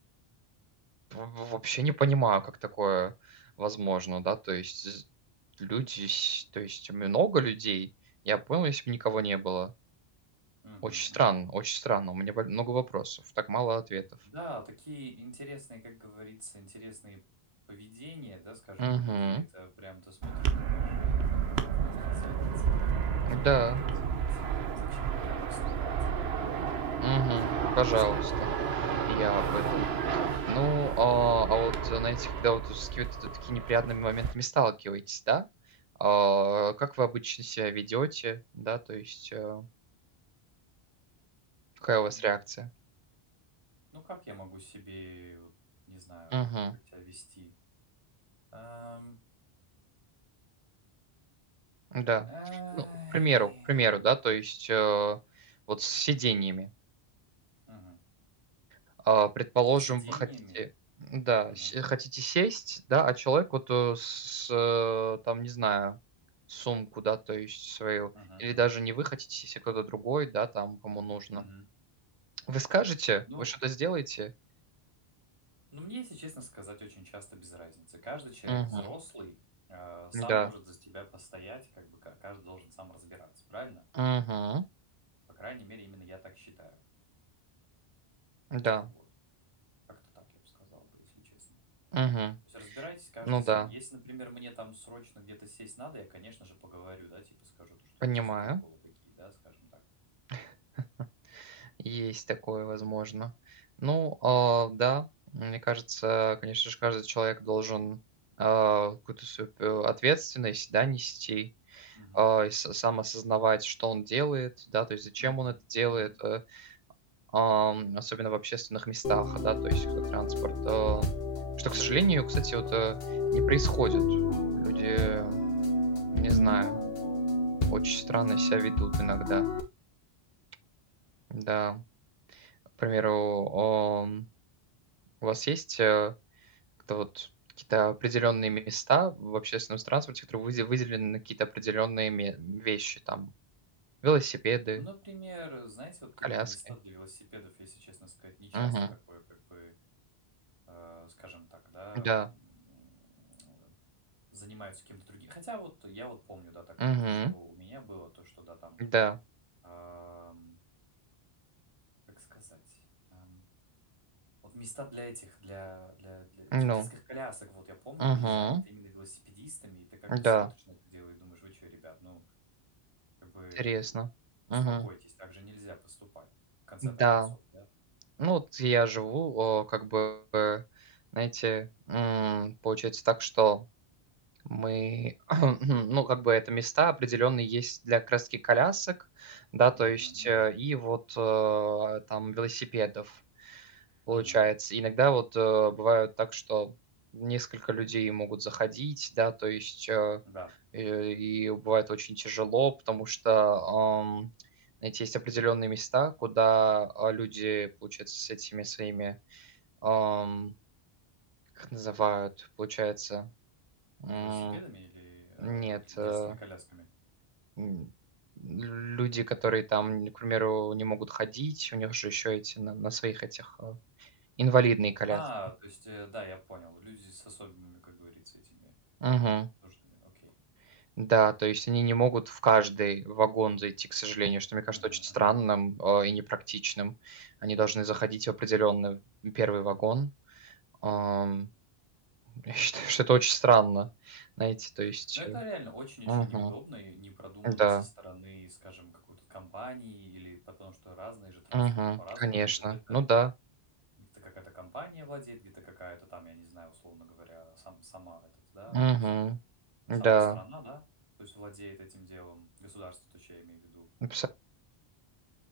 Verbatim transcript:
В вообще не понимаю, как такое возможно, да. То есть з люди с то есть много людей. Я понял, если бы никого не было. Очень Мгм, мгм. странно, очень странно. У меня бо много вопросов, так мало ответов. Да, такие интересные, как говорится, интересные поведения, да, скажем, людей. Мгм. Это прям ты смотришь, думаешь, офигеть, Да. офигеть, зачем это происходит? Мгм. Пожалуйста. Я об этом. Ну, а, а вот, знаете, когда вот с какими-то такими неприятными моментами сталкиваетесь, да, а, как вы обычно себя ведете, да, то есть, э, какая у вас Ну реакция? ну как я могу себе, вот, не знаю, Мгм. себя вести? Ам, Да. Ну, к примеру к ай, примеру, да, то есть, э, вот с сидениями. мгм. А, С предположим, вы сидениями? хотите, да, Мгм. се хотите сесть, да, а человек вот, э, с э, там, не знаю, сумку, да, то есть свою, Мгм, или мгм, даже не вы хотите сесть, а кто-то другой, да, там, кому нужно. мгм. Вы скажете? Вы Ну что-то сделаете? ну, мне, если честно сказать, очень часто без разницы. Каждый человек Мгм. взрослый, э, сам Да. может за себя постоять, как бы ка каждый должен сам разбираться, правильно? Мгм. По крайней мере, именно я так считаю. Да. Вот. Как-то так я бы сказал бы, если честно. Мгм. То есть разбирайтесь каждый Ну сам. да, Если, например, мне там срочно где-то сесть надо, я, конечно же, поговорю, да, типа скажу то, что есть понимаю. приколы такие, да, скажем так. Есть такое, возможно. Ну, а, да, мне кажется, конечно же, каждый человек должен, а, какую-то свою п ответственность, да, нести, Мгм. а, и с сам осознавать, что он делает, да, то есть зачем он это Мгм. Мгм. делает, э, ам, особенно в общественных местах, да, то есть когда транспорт, а, что, к сожалению, кстати, вот, э, не происходит. Люди, не знаю, очень странно себя ведут иногда. Да, к примеру, ам, у вас есть, э, как-то вот какие-то определенные места в общественном транспорте, которые выде выделены на какие-то определенные ме вещи, там Ну, велосипеды, например, знаете, вот именно места коляски? для велосипедов, если честно сказать, не часто Мгм. такое, как бы, э, скажем так, да, Да. м, занимаются кем-то другим. Хотя вот я вот помню, да, такое, то, Мгм. что у меня было, то, что, да, там, Да. ам, как сказать, ам, вот места для этих, для, для, для де- Ну. детских колясок, вот я помню, были Мгм. заняты именно велосипедистами, и ты как бы Да. смотришь на это дело и думаешь, вы что, ребят, ну, как бы Интересно. Мгм. успокойтесь, так же нельзя поступать, в конце-то Да. концов, да? Ну, вот я живу, о, как бы, э, знаете, м, получается так, что мы, ну, как бы это места определенные есть для как раз таки колясок, да, то Мгм, есть, мгм, э, и вот, э, там велосипедов, мгм, получается. Иногда вот, э, бывает так, что несколько людей могут заходить, да, то есть, э, да. э, и бывает очень тяжело, потому что, ам, знаете, есть определенные места, куда, а, люди, получается, с этими своими, ам, как называют, получается, м, Велосипедами или, э, нет, этими детскими э колясками? М, люди, которые там, к примеру, не могут ходить, у них же еще эти на на своих этих, а, инвалидные коляски. А, то есть, э, да, я понял. Люди с особыми, как говорится, этими Мгм. нуждами. Окей. Да, то есть они не могут в каждый вагон зайти, к сожалению, что мне кажется Мгм, очень мгм. странным, а, и непрактичным. Они должны заходить в определенный первый вагон. Ам, я считаю, что это очень странно. Знаете, то Но есть, э это реально очень-очень Мгм. неудобно и не продумано со Да. стороны, скажем, какой-то компании или потому что разные же транспорты Мгм. по-разному ездят. Конечно. Ну Где-то да. где-то какая-то компания владеет, где-то какая-то там, я не знаю, условно говоря, сам сама этот, да, то есть Мгм. сама Да. страна, да, то есть владеет этим делом, государство, то, есть я имею в виду. Абсо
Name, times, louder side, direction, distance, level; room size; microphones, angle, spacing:
voice 1, 1.1-2.5 2.8-5.0 5.6-7.9 8.3-9.7 10.8-13.2 13.5-14.0 18.8-19.4 23.2-23.8 27.0-35.5 36.0-39.7 41.8-42.7 46.3-46.7 51.9-52.3 52.8-52.9 53.1-55.2 55.7-56.7 59.0-60.3 60.5-60.7 61.1-66.0 66.5-68.1 68.4-71.4 72.5-74.3 78.5-78.8 80.1-80.5 84.0-84.6 88.5-88.9 91.9-92.4 93.3-93.7 98.0-98.6 100.3-100.5 101.3-103.3 103.8-105.1 105.3-108.0 108.4-116.8 117.3-121.1 121.6-123.0 123.3-124.2 124.6-125.4 126.1-126.8 127.7-129.5 131.3-131.8 132.8-134.2 135.2-136.1 136.9-137.3 137.7-143.3 144.0-144.8 146.2-146.6 148.5-148.9 151.9-152.3 156.8-157.3 158.8-159.2 166.5-166.9 168.0-168.6 170.1-170.5 173.6-174.1 174.5-174.8 176.8-177.3 178.2-180.6 181.1-183.6 184.5-193.7 194.1-196.7 197.1-200.2 200.7-204.3 204.8-209.5 209.8-210.5 211.6-213.3 214.0-214.6 215.4-216.3 217.6-217.9 218.4-223.8 224.4-225.2 229.0-229.5 231.0-240.1 240.4-240.5 240.8-241.5 242.4-245.2 246.1-246.5 247.4-247.9 251.5-253.3 258.7-259.4 259.9-260.4 264.1-264.3, right 6 dB, 50° right, 0.7 m, -29 dB
voice 2, 10.6-11.4 14.2-17.2 17.7-22.5 23.9-26.3 42.1-42.2 43.9-45.5 45.9-46.5 46.9-47.5 48.5-49.2 52.3-53.9 57.7-58.0 59.9-60.6 61.5-61.7 68.1-68.7 71.3-71.7 73.3-73.5 75.7-79.4 79.7-83.8 85.4-86.8 88.8-89.0 89.9-90.2 90.6-91.4 92.5-97.8 98.2-98.8 99.0-99.8 111.9-112.3 115.2-116.1 120.6-121.1 121.6-122.0 144.8-148.7 149.1-149.7 150.7-153.7 154.3-158.8 159.6-160.6 162.2-162.8 163.1-163.4 164.4-172.2 173.2-173.9 174.5-176.3 176.7-177.2 177.5-177.6 189.7-190.5 194.1-194.4 200.3-200.5 214.1-216.9 225.1-228.7 229.6-230.3 234.7-235.3 244.9-251.7 252.0-253.0 254.0-258.3 258.5-258.8 259.9-260.8 261.2-263.9, right 1 dB, 30° right, 2.5 m, -47 dB
sound 1, 20.2-34.3, right 7 dB, 80° right, 1.0 m, -31 dB
sound 2, 119.0-129.6, left 2 dB, 70° left, 1.5 m, -29 dB
8.3 x 5.4 x 2.7 m
omnidirectional pair, 1.1 m